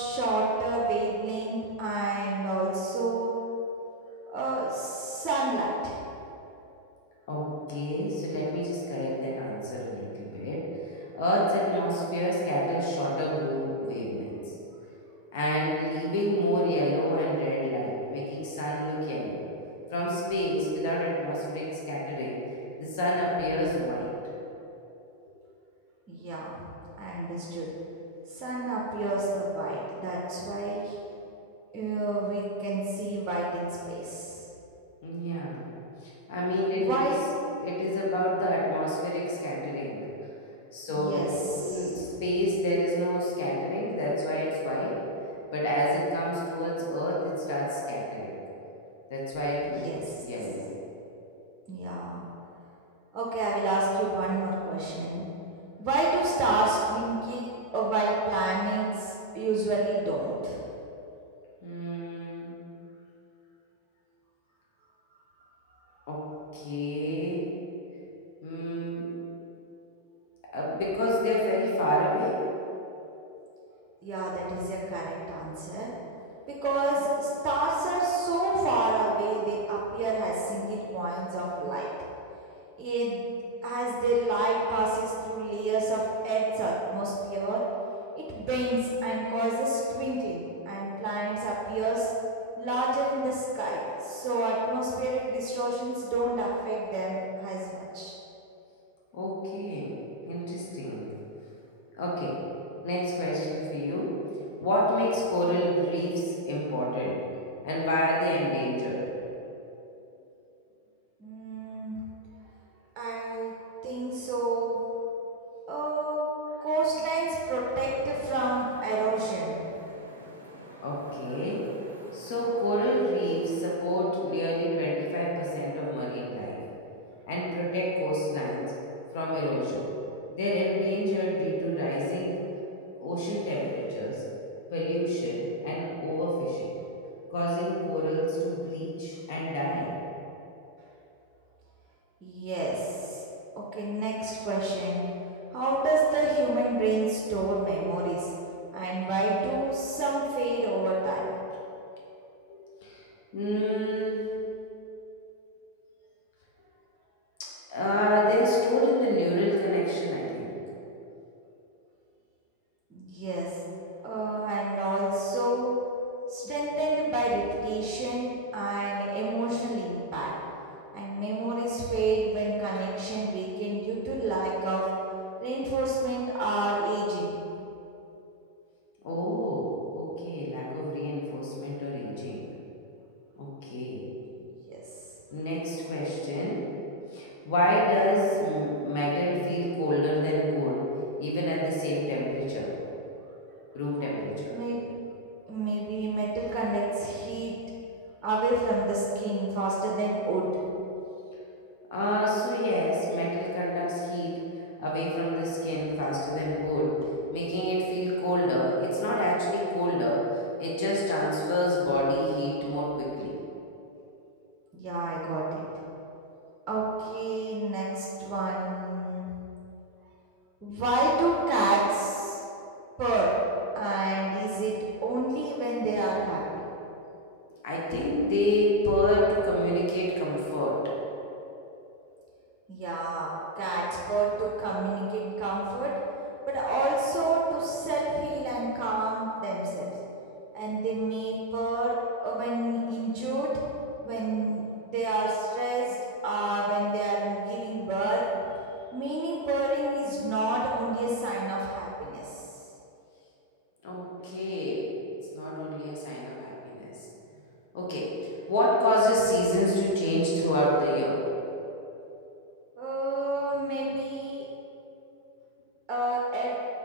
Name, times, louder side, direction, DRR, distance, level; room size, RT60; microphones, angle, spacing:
voice 1, 0.0-3.4 4.3-6.0 26.1-26.7 27.0-27.7 28.3-31.0 31.7-34.4 36.7-37.2 40.9-41.9 49.6-50.1 51.7-52.2 53.1-55.2 55.8-60.6 74.0-75.9 76.5-81.9 82.8-83.3 83.6-87.6 88.1-92.1 92.6-98.1 111.2-112.0 113.0-113.5 113.8-114.8 115.7-119.7 142.2-143.2 143.6-145.0 145.5-148.3 148.7-151.3 162.9-163.5 164.0-165.7 166.3-170.3 170.9-174.9 175.4-177.4 184.7-184.8 194.0-194.1 194.5-195.0 195.5-197.6 198.2-200.5 214.7-215.6 216.7-219.3 220.6-222.4 223.0-223.3 223.7-224.7 225.0-226.6 232.7-235.9 236.5-239.9 240.5-243.5 244.0-248.2 248.9-252.4 262.8-264.4 265.9-266.6, right 2 dB, 30° right, -3 dB, 0.6 m, -29 dB
voice 2, 7.3-14.5 15.3-19.4 19.9-24.1 35.0-35.7 36.0-37.1 37.6-40.0 40.7-41.3 41.6-45.0 45.5-48.4 49.1-49.9 50.2-50.7 61.6-62.6 66.1-67.5 68.4-69.1 70.5-72.4 99.1-99.9 100.3-101.1 102.0-102.4 102.8-104.2 104.6-107.2 107.6-109.1 120.8-121.7 122.1-126.6 127.3-128.7 129.1-129.9 130.3-132.3 133.0-134.2 134.7-136.7 137.3-139.9 152.5-153.1 153.3-154.3 157.4-160.6 179.0-182.5 183.4-184.1 185.3-186.6 187.1-190.9 191.2-192.7 193.7-194.5 201.9-204.4 204.8-213.4 227.6-230.8 253.8-254.9 255.3-256.9 257.7-261.2, equal, 55° left, -4 dB, 0.7 m, -28 dB
sound 1, 117.7-123.8, right 1 dB, 75° right, 0.5 m, -47 dB
3.4 x 2.6 x 4.6 m, 2.9 s
figure-of-eight pair, 90°, 0 cm